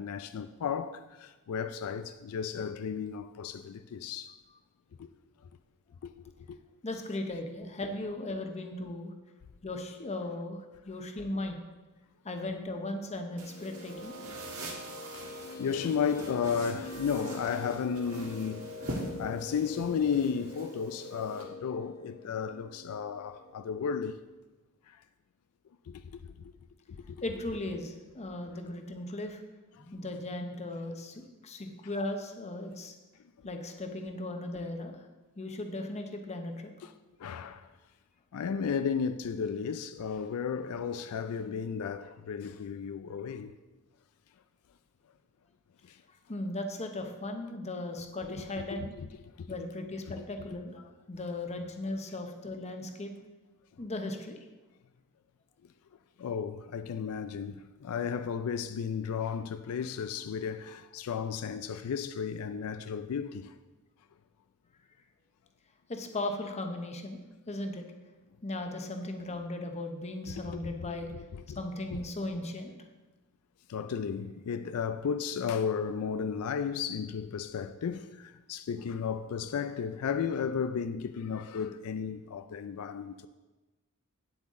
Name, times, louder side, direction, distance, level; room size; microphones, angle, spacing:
voice 1, 0.0-4.4 5.0-5.1 6.0-6.1 6.5-6.6 15.1-15.3 15.6-24.2 24.9-25.0 25.9-26.5 26.9-27.2 36.8-36.9 37.2-37.7 38.3-43.5 45.8-46.0 48.6-48.9 49.4-49.5 50.1-50.2 56.2-63.5 70.3-70.9 71.5-71.6 71.9-72.0 73.7-83.3, left 6 dB, 75° left, 0.4 m, -34 dB
voice 2, 6.8-9.1 9.6-11.6 12.2-14.2 27.2-29.4 29.8-32.9 33.4-35.0 35.4-36.7 46.3-48.9 49.5-50.8 51.1-53.1 53.8-54.5 65.9-67.2 67.5-67.8 68.4-71.1 71.6-72.7, left 2 dB, 30° left, 0.8 m, -37 dB
sound 1, 13.2-23.9, left 2 dB, 50° left, 1.1 m, -44 dB
sound 2, 13.4-21.4, right 1 dB, 70° right, 1.5 m, -44 dB
8.9 x 7.9 x 3.7 m
head